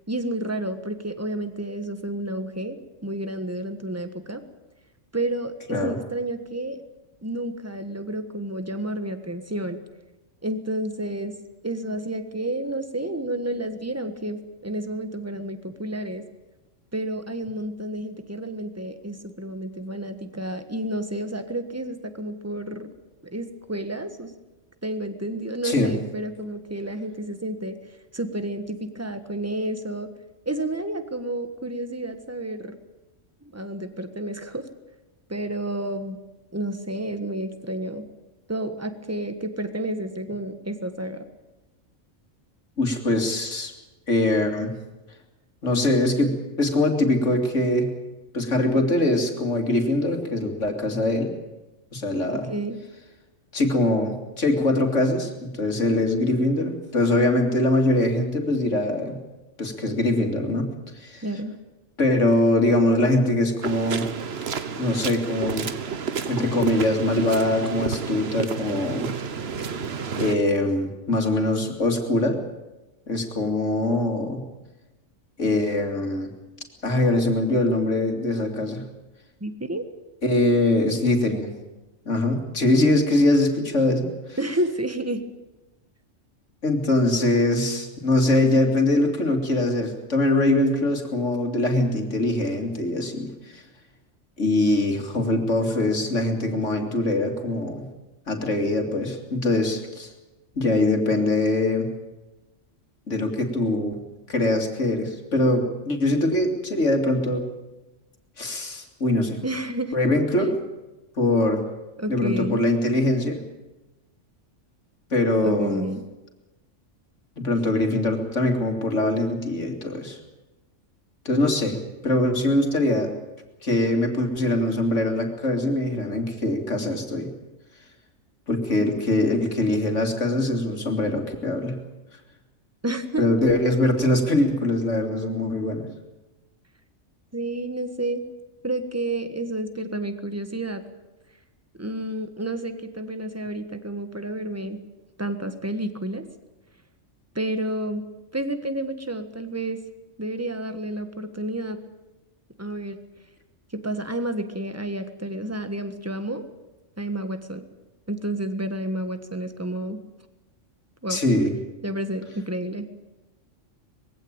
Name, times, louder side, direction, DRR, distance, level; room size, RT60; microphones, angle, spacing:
voice 1, 0.1-2.8 3.0-4.4 5.1-6.8 7.2-9.8 10.4-11.3 11.6-16.2 16.9-22.9 23.2-24.3 24.8-27.8 28.1-30.1 30.4-32.8 33.4-34.7 35.3-36.2 36.5-38.0 38.5-41.3 52.5-52.8 61.2-61.5 79.4-79.9 84.4-85.2 109.4-109.9 110.4-110.5 112.0-112.7 115.4-116.0 132.8-133.3 137.3-138.2 138.6-140.9 141.8-144.8 145.2-146.2 147.3-148.1 148.3-149.8 150.2-151.8 152.6-153.0 153.7-156.4 157.0-157.6 158.1-160.0 161.0-161.2 161.8-162.9, right 1 dB, 10° right, 9 dB, 1.4 m, -30 dB
voice 2, 42.8-43.7 44.1-44.7 45.6-47.9 48.3-51.3 51.9-52.4 53.5-59.2 59.6-60.7 60.9-61.2 62.0-64.1 64.8-65.7 66.3-69.1 70.2-72.4 73.1-74.4 75.4-76.3 76.8-78.8 80.2-81.5 82.1-84.4 86.6-93.6 94.4-97.9 98.3-100.1 100.6-101.9 103.1-104.0 104.3-107.5 108.4-109.4 109.9-110.5 111.2-111.6 112.1-113.4 115.1-115.8 117.4-120.2 121.2-121.8 122.0-123.1 123.6-127.3 128.5-131.8 133.2-135.9 161.1-161.5, left 1 dB, 70° left, 4 dB, 2.9 m, -22 dB
sound 1, 63.6-70.4, right 6 dB, 55° right, 1.3 m, -30 dB
21.5 x 16.0 x 8.9 m, 1.1 s
omnidirectional pair, 1.3 m